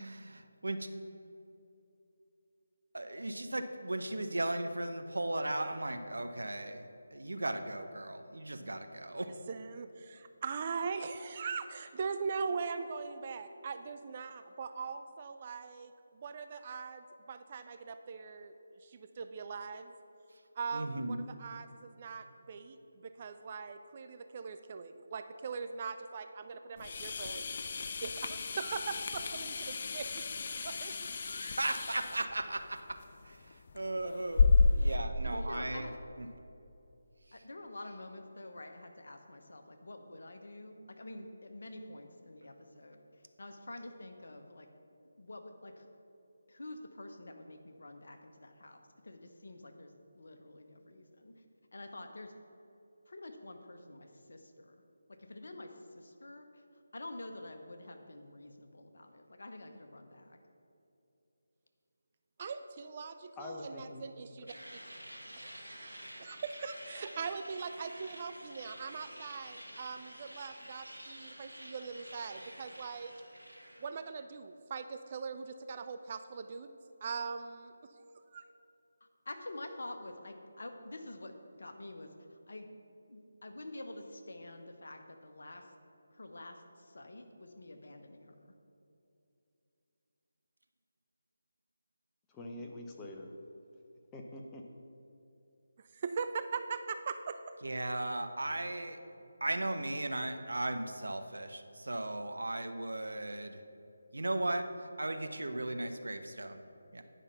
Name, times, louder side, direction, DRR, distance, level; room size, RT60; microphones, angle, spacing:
voice 1, 2.9-9.3 20.7-21.3 31.3-35.9 36.2-36.3 97.6-99.0 99.4-103.6 104.1-106.6 106.9-107.0, right 1 dB, 70° right, 8 dB, 0.7 m, -36 dB
voice 2, 9.5-18.5 18.8-19.9 20.6-27.4 28.0-30.2 30.6-31.1 62.4-64.5 65.3-73.1 73.8-77.7 78.3-78.5 95.8-97.5, right 5 dB, 35° right, 8 dB, 0.3 m, -41 dB
sound 1, 26.8-35.0, left 4 dB, 40° left, 0.3 m, -32 dB
voice 3, 35.2-35.9 37.3-44.7 45.2-45.9 46.5-51.4 51.7-52.3 53.1-54.8 55.1-60.4 79.0-82.7 83.1-85.7 86.1-88.4, left 2 dB, 60° left, 5 dB, 0.9 m, -48 dB
voice 4, 63.4-64.1 92.3-93.3 94.1-94.6, left 1 dB, 15° left, 0 dB, 0.7 m, -45 dB
sound 2, 64.5-73.9, equal, 90° right, 1.3 m, -50 dB
10.0 x 5.4 x 5.7 m, 2.8 s
figure-of-eight pair, 155°, 0 cm